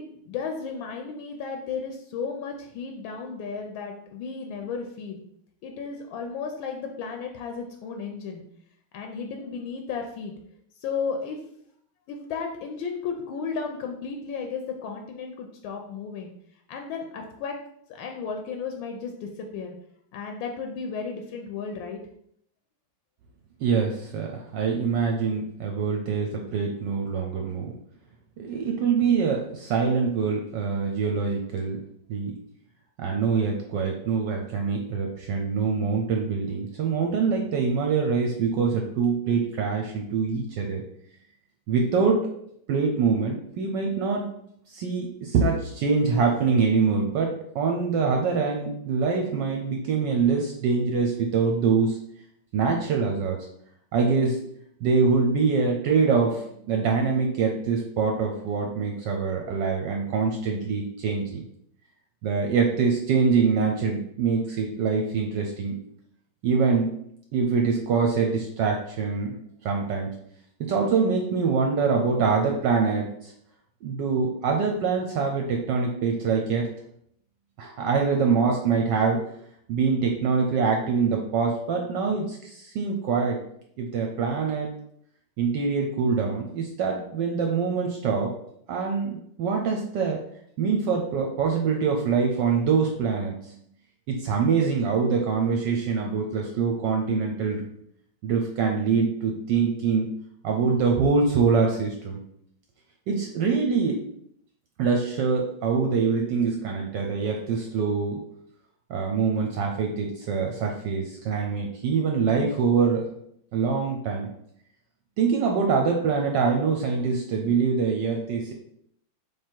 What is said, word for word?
It does remind me that there is so much heat down there that we never feel. It is almost like the planet has its own engine and hidden beneath our feet. So if if that engine could cool down completely, I guess the continent could stop moving, and then earthquakes and volcanoes might just disappear, and that would be very different world, right? Yes, uh, I imagine a world there separate no longer move. It will be a silent world uh, geologically, uh, no earthquake, no volcanic eruption, no mountain building. So mountain like the Himalaya rise because a two plate crash into each other. Without plate movement, we might not see such change happening anymore. But on the other hand, life might become a less dangerous without those natural hazards. I guess there would be a trade-off. The dynamic at this part of what makes our alive and constantly changing. The earth is changing nature makes it life interesting, even if it is cause a distraction sometimes. It's also make me wonder about other planets. Do other planets have a tectonic plates like Earth? Either the mosque might have been technologically active in the past, but now it seems quiet. If the planet interior cool down, is that when the movement stop? And what does the mean for pro- possibility of life on those planets? It's amazing how the conversation about the slow continental drift can lead to thinking about the whole solar system. It's really does show how the everything is connected. The earth's slow uh, movements affect its uh, surface, climate, even life over a long time. Thinking about other planet, I know scientists believe the Earth is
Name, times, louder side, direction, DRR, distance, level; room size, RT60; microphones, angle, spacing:
voice 1, 0.0-5.2 5.6-8.4 8.9-10.3 10.8-11.4 12.1-16.3 16.7-17.6 17.9-19.7 20.1-22.0, left 5 dB, 85° left, 3 dB, 1.4 m, -34 dB
voice 2, 23.6-27.7 28.4-31.8 32.1-32.3 33.0-40.8 41.7-42.2 42.7-44.2 44.7-52.0 52.5-53.4 53.9-54.4 54.8-61.4 62.2-65.7 66.4-66.9 67.3-69.4 69.6-70.1 70.6-73.3 73.8-76.7 77.6-79.2 79.7-83.4 83.8-84.7 85.4-88.3 88.7-90.2 90.6-93.5 94.1-97.7 98.2-100.1 100.4-102.2 103.1-104.0 104.8-108.2 108.9-113.1 113.5-114.3 115.2-118.5, right 5 dB, 70° right, 1 dB, 1.1 m, -24 dB
3.5 x 3.4 x 4.4 m, 0.70 s
omnidirectional pair, 2.2 m